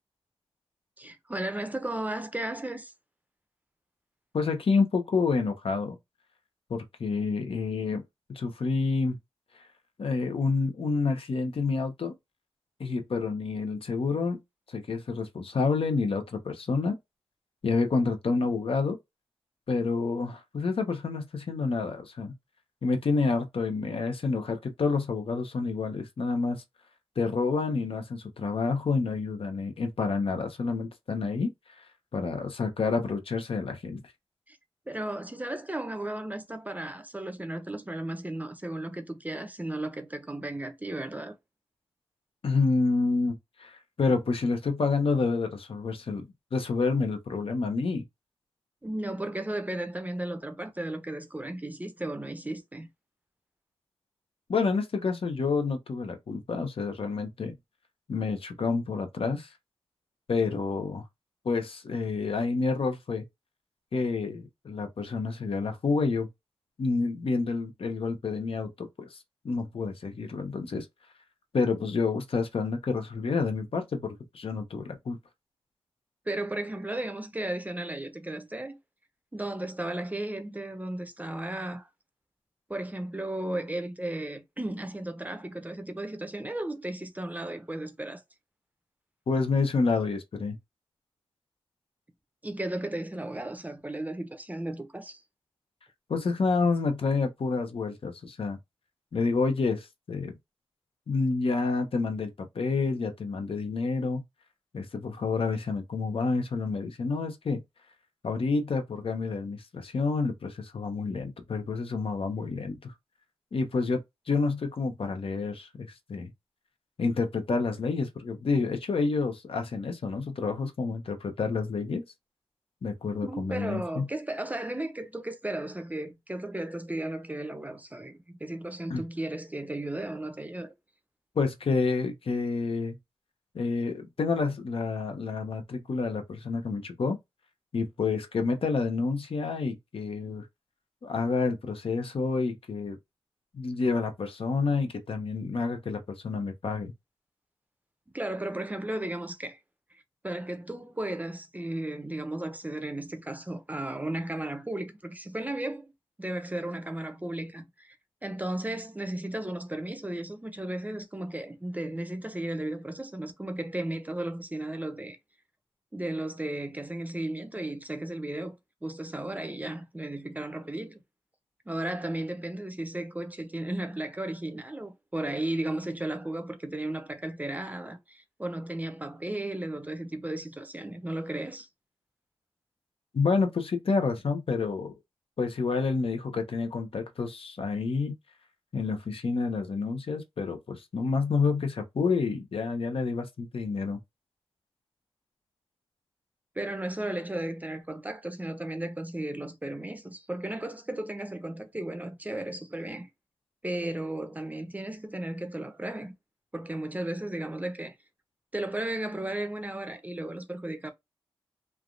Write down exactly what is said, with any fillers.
Hola Ernesto, ¿cómo vas? ¿Qué haces? Pues aquí un poco enojado porque eh, sufrí eh, un, un accidente en mi auto, y, pero ni el seguro sé que es el responsable ni la otra persona. Ya había contratado a un abogado, pero pues esta persona no está haciendo nada, o sea, y me tiene harto y me hace enojar que todos los abogados son iguales, nada más te roban y no hacen su trabajo y no ayudan en, en para nada, solamente están ahí para sacar, aprovecharse de la gente. Pero si sabes que un abogado no está para solucionarte los problemas sino, según lo que tú quieras, sino lo que te convenga a ti, ¿verdad? Mm, pero pues si le estoy pagando debe de resolverse el- resolverme el problema a mí. No, porque eso depende también de la otra parte, de lo que descubran que hiciste o no hiciste. Bueno, en este caso yo no tuve la culpa, o sea, realmente me chocaron por atrás, pero pues eh, ahí mi error fue que la persona se dio a la fuga y yo mm, viendo el, el golpe de mi auto, pues no pude seguirlo. Entonces, pero pues yo estaba esperando a que resolviera de mi parte porque pues yo no tuve la culpa. Pero, por ejemplo, digamos que adicional a ello te quedaste donde estaba la gente, donde estaba, por ejemplo, evite, haciendo tráfico y todo ese tipo de situaciones, o te hiciste a un lado y pues esperaste. Pues me hice a un lado y esperé. ¿Y qué es lo que te dice el abogado? O sea, ¿cuál es la situación de tu caso? Pues es que nada más me trae a puras vueltas, o sea, le digo, oye, este, mm, ya te mandé el papel, ya te mandé dinero, este, por favor avísame cómo va, y solo me dice, no, es que ahorita por cambio de administración el proceso va muy lento, pero el proceso ma- va muy lento. Y pues yo, yo no estoy como para leer, este, e interpretar las leyes, porque de hecho ellos hacen eso, ¿no? Su trabajo es como interpretar las leyes de acuerdo a No, pero, conveniencia. ¿qué esperas? O sea, dime que, tú qué esperas, o sea, ¿qué, qué es lo que le estás pidiendo que el abogado sabe? ¿En qué situación tú quieres que te ayude o no te ayude? Pues que, que eh, tengo las- la, la matrícula de la persona que me chocó y pues que meta la denuncia y que haga el proceso y que lleve a la persona y que también haga que la persona me pague. Claro, pero por ejemplo, digamos que para que tú puedas, eh, digamos, acceder en este caso a una cámara pública, porque si fue en la vía, debe acceder a una cámara pública. Entonces necesitas unos permisos y eso muchas veces es como que de- necesitas seguir el debido proceso, no es como que te metas a la oficina de los de de los de que hacen el seguimiento y saques el video justo a esa hora y ya, lo identificaron rapidito. Ahora también depende de si ese coche tiene la placa original o por ahí, digamos, se echó a la fuga porque tenía una placa alterada o no tenía papeles o todo ese tipo de situaciones, ¿no lo crees? Bueno, pues sí tiene razón, pero pues igual él me dijo que tenía contactos ahí en la oficina de las denuncias, pero pues nomás no veo que se apure y ya, ya le di bastante dinero. Pero no es solo el hecho de tener contacto, sino también de conseguir los permisos. Porque una cosa es que tú tengas el contacto y bueno, chévere, súper bien. Pero también tienes que tener que te lo aprueben. Porque muchas veces, digamos, de que te lo pueden aprobar en una hora y luego los perjudica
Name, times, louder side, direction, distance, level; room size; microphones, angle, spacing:
voice 1, 1.0-2.9 34.5-34.6 34.9-41.3 48.8-52.9 76.3-78.8 79.3-81.9 82.7-88.2 92.4-95.2 123.2-130.7 148.1-149.6 150.2-155.9 156.2-158.0 158.2-165.2 165.9-168.6 168.8-171.0 171.7-181.7 196.6-203.1 203.6-206.1 206.5-208.0 208.5-210.9, right 1 dB, 15° right, 0.6 m, -35 dB
voice 2, 4.3-6.0 6.7-8.0 8.3-9.2 9.5-9.7 10.0-12.2 12.8-14.4 14.7-17.0 17.6-19.0 19.7-22.3 22.8-26.6 27.2-34.0 42.4-46.3 46.5-48.0 54.5-57.5 58.1-59.5 60.3-61.0 61.4-63.2 63.9-66.3 66.8-69.2 69.4-70.9 71.5-75.2 89.3-90.6 96.1-98.6 99.1-100.3 101.1-104.2 104.7-107.6 108.2-112.9 113.5-114.0 114.3-116.3 117.0-122.0 122.8-124.1 128.9-129.0 131.3-133.0 133.5-137.2 137.7-140.4 141.0-143.0 143.5-146.9 183.1-184.9 185.4-188.1 188.7-194.0, left 4 dB, 75° left, 0.7 m, -29 dB
3.3 x 2.3 x 2.5 m
cardioid pair, 60°, 10 cm